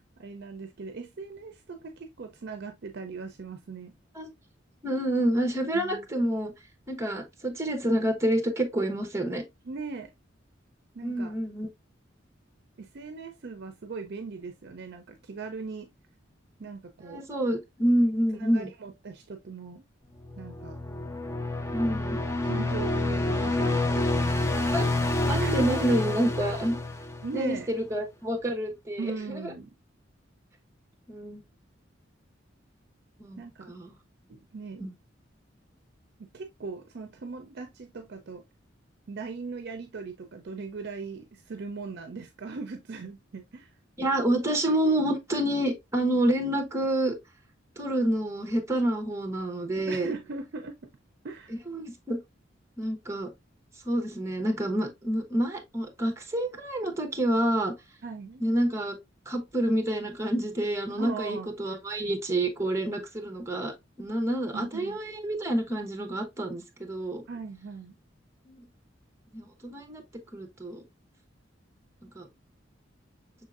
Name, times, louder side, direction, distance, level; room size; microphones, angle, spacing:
voice 1, 0.2-3.9 5.7-6.0 9.6-10.1 10.9-11.4 12.8-15.9 16.6-17.2 18.3-19.8 20.4-20.8 22.4-24.4 25.3-25.9 27.2-27.7 29.0-29.7 33.4-33.7 34.3-34.9 36.2-38.4 39.1-43.7 49.8-50.9 51.2-51.6 58.0-58.4 61.0-61.5 64.5-65.0 67.3-68.0, right 4 dB, 55° right, 0.5 m, -39 dB
voice 2, 4.8-6.5 6.9-9.4 11.0-11.7 17.1-18.7 21.7-22.2 24.7-24.9 25.3-26.8 27.3-29.0 31.1-31.4 33.2-33.4 33.7-33.9 34.8-34.9 44.0-47.1 47.8-50.1 51.7-52.2 52.8-53.3 53.9-57.7 58.4-59.0 59.3-63.7 64.0-67.2 68.5-68.6 69.3-70.0 70.3-70.8 72.0-72.3, right 1 dB, 15° right, 0.9 m, -28 dB
sound 1, 20.2-27.6, left 2 dB, 15° left, 0.5 m, -28 dB
5.8 x 3.6 x 2.4 m
head